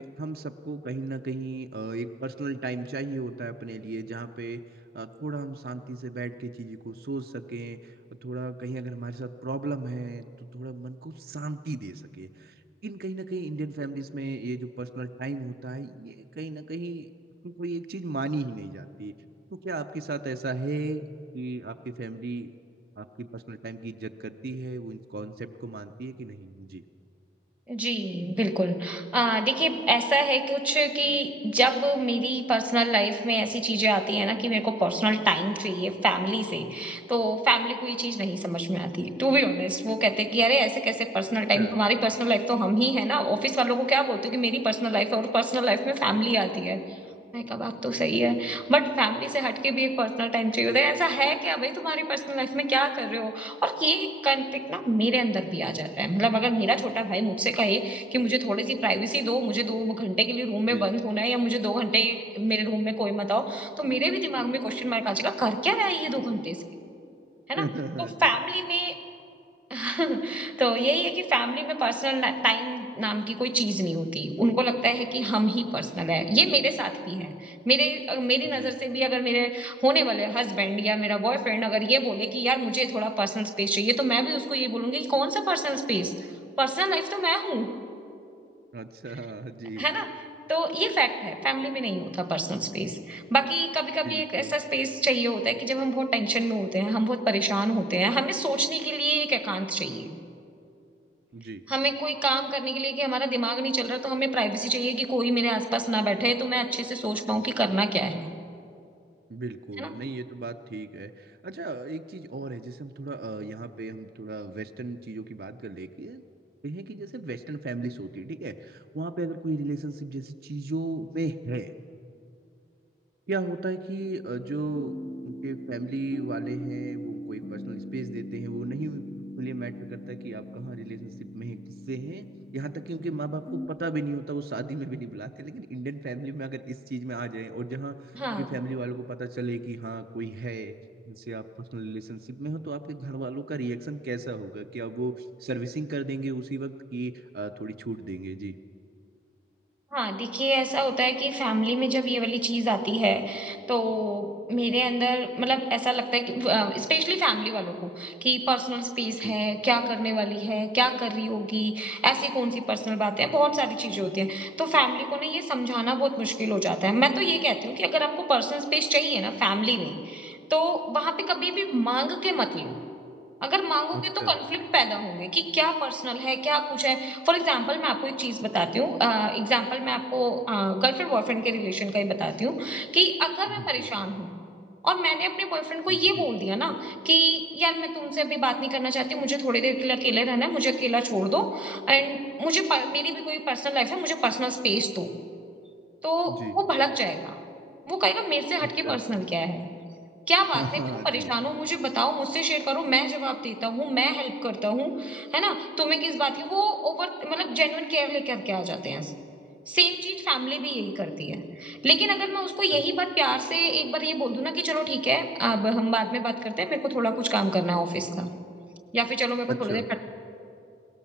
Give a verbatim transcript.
हम सबको कहीं न कहीं अ, एक पर्सनल टाइम चाहिए होता है अपने लिए जहाँ पे अ, थोड़ा हम शांति से बैठ के चीज़ों को सोच सकें, थोड़ा कहीं अगर हमारे साथ प्रॉब्लम है तो थोड़ा मन को शांति दे सके। लेकिन कहीं न कहीं इंडियन फैमिलीज़ में ये जो पर्सनल टाइम होता है, ये कहीं न कहीं इसमें कोई एक चीज़ मानी ही नहीं जाती। तो क्या आपके साथ ऐसा है कि आपकी फैमिली आपकी पर्सनल टाइम की इज़्ज़त करती है, वो इस कॉन्सेप्ट को मानती है कि नहीं? जी। जी, बिल्कुल। अ, देखिए ऐसा है कुछ कि जब मेरी पर्सनल लाइफ़ में ऐसी चीज़ें आती हैं ना कि मेरे को पर्सनल टाइम चाहिए फैमिली से, तो फैमिली को ये चीज़ नहीं समझ में आती, टू बी ऑनेस्ट। वो कहते हैं कि अरे ऐसे कैसे पर्सनल टाइम, अच्छा, तुम्हारी पर्सनल लाइफ़ तो हम ही है ना, ऑफ़िस वालों को क्या बोलते हो कि मेरी पर्सनल लाइफ़ है और पर्सनल लाइफ़ में फैमिली आती है। मैंने कहा बात तो सही है, बट फैमिली से हट के भी एक पर्सनल टाइम चाहिए होता है। ऐसा है क्या भई, तुम्हारी पर्सनल लाइफ में क्या कर रहे हो? और ये कॉन्फ्लिक्ट ना मेरे अंदर भी आ जाता है। मतलब अगर मेरा छोटा भाई मुझसे कहे कि मुझे थोड़ी-सी प्राइवेसी दो, मुझे दो घंटे के लिए रूम में जी। बंद होना है या मुझे दो घंटे मेरे रूम में कोई मत आओ, तो मेरे भी दिमाग में क्वेश्चन मार्क आ जाएगा, कर क्या रहा है ये दो घंटे से? है ना? तो जी। फैमिली में तो यही है कि फैमिली में पर्सनल टाइम नाम की कोई चीज नहीं होती। उनको लगता है कि हम ही पर्सनल है। ये मेरे साथ भी है। मेरे अ, मेरी नजर जी। से भी अगर मेरे होने वाले हस्बैंड या मेरा बॉयफ्रेंड अगर ये बोले कि यार मुझे थोड़ा पर्सनल स्पेस चाहिए, तो मैं भी उसको ये बोलूंगी कि कौन सा पर्सनल स्पेस? पर्सनल लाइफ तो मैं हूँ। अच्छा, जी। है ना? तो ये फैक्ट है, फैमिली में नहीं होता पर्सनल स्पेस। बाकी कभी-कभी एक बिल्कुल। ऐसा स्पेस चाहिए होता है कि जब हम बहुत टेंशन में होते हैं, हम बहुत परेशान होते हैं, हमें सोचने के लिए एक एकांत चाहिए। जी। हमें कोई काम करने के लिए कि हमारा दिमाग नहीं चल रहा, तो हमें प्राइवेसी चाहिए कि कोई मेरे आस-पास ना बैठे, तो मैं अच्छे से सोच पाऊँ कि करना क्या है। है बिल्कुल, ना? नहीं ये तो बात ठीक है। अच्छा एक चीज़ और है जैसे हम थोड़ा अ, यहाँ पे हम थोड़ा वेस्टर्न चीज़ों की बात कर ले के कहें कि जैसे वेस्टर्न फैमिलीज़ होती है, ठीक है? वहाँ पे अगर कोई रिलेशनशिप जैसी चीज़ों में है, क्या होता है कि अ, जो उनके फैमिली वाले हैं वो उनको एक पर्सनल स्पेस देते हैं, वो नहीं खुले मैटर करता कि आप कहाँ रिलेशनशिप में हैं, किससे हैं, यहाँ तक कि उनके माँ-बाप को पता भी नहीं होता, वो शादी में भी नहीं बुलाते। लेकिन इंडियन फैमिली में अगर इस चीज़ में आ जाएँ और जहाँ उनके हाँ, फैमिली वालों को पता चले कि हाँ, कोई है जिनसे आप पर्सनल रिलेशनशिप में हो, तो आपके घर वालों का रिएक्शन कैसा होगा? क्या वो सर्विसिंग कर देंगे उसी वक़्त कि अ, थोड़ी छूट देंगे? जी। हाँ, देखिए ऐसा होता है कि फैमिली में जब ये वाली चीज़ आती है, तो मेरे अंदर मतलब ऐसा लगता है कि अ, स्पेशली फैमिली वालों को कि पर्सनल स्पेस जी। है, क्या करने वाली है, क्या कर रही होगी, ऐसी कौन-सी पर्सनल बातें हैं, बहुत सारी चीज़ें होती हैं। तो फैमिली को ना ये समझाना बहुत मुश्किल हो जाता है। मैं तो ये कहती हूँ कि अगर आपको पर्सनल स्पेस चाहिए ना फैमिली में, तो वहाँ पे कभी भी माँग के मत लो। अगर माँगोगे तो अच्छा। कॉन्फ्लिक्ट पैदा होंगे कि क्या पर्सनल है, क्या कुछ है। फॉर एग्जांपल मैं आपको एक चीज़ बताती हूँ। अ, एग्जांपल मैं आपको अ, गर्लफ्रेंड बॉयफ्रेंड के रिलेशन का ही बताती हूँ कि अगर मैं जी। परेशान हूँ और मैंने अपने बॉयफ्रेंड को ये जी। बोल दिया ना कि यार मैं तुमसे अभी बात नहीं करना चाहती, मुझे थोड़ी देर के लिए अकेले रहना है, मुझे अकेला छोड़ दो एंड मुझे प मेरी भी कोई पर्सनल लाइफ है, मुझे पर्सनल स्पेस दो। तो जी। वो भड़क जाएगा। वो कहेगा मेरे से हट के अच्छा। पर्सनल क्या है? क्या हाँ, बात है? हाँ, क्यों हाँ, जी। परेशान हो? मुझे बताओ, मुझसे शेयर करो, मैं जवाब देता हूँ, मैं हेल्प करता हूँ, है ना? तुम्हें किस बात की वो ओवर मतलब जेन्युइन केयर लेकर के आ जाते हैं। सेम चीज़ फैमिली भी यही करती है। लेकिन अगर मैं उसको अच्छा। यही बात प्यार से एक बार ये बोल दूँ ना कि चलो ठीक है, अब हम बाद में बात करते हैं, मेरे को थोड़ा कुछ काम करना है ऑफिस का, या फिर चलो मेरे को थोड़ी अच्छा। देर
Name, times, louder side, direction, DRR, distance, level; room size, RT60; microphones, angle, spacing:
voice 1, 0.0-4.6 4.9-7.9 8.2-12.5 12.8-17.1 17.4-19.1 19.5-21.0 21.3-22.5 23.0-26.8 41.5-41.8 60.7-60.9 67.6-68.3 78.6-78.7 88.7-89.8 94.0-94.5 101.3-101.6 109.3-116.2 116.6-121.7 123.3-125.0 125.2-129.0 129.4-132.3 132.5-140.7 141.1-148.5 159.2-159.3 173.9-174.3 183.6-183.9 185.9-186.3 196.3-196.5 198.6-199.0 200.5-201.3 212.7-212.8 219.5-219.9, right 3 dB, 55° right, 7 dB, 0.6 m, -35 dB
voice 2, 27.7-47.0 47.3-66.6 67.5-67.6 68.2-68.9 69.7-86.1 86.6-87.7 89.8-90.1 90.5-100.1 101.7-108.3 109.8-109.9 138.1-138.5 149.9-172.8 173.4-184.3 184.8-195.1 196.0-197.4 197.9-199.6 200.3-209.1 209.7-218.3 218.9-220.0, right 1 dB, 10° right, 6 dB, 1.2 m, -26 dB
sound 1, 124.0-133.7, equal, 20° left, 1.1 m, -40 dB
22.0 x 18.5 x 7.2 m, 2.5 s
head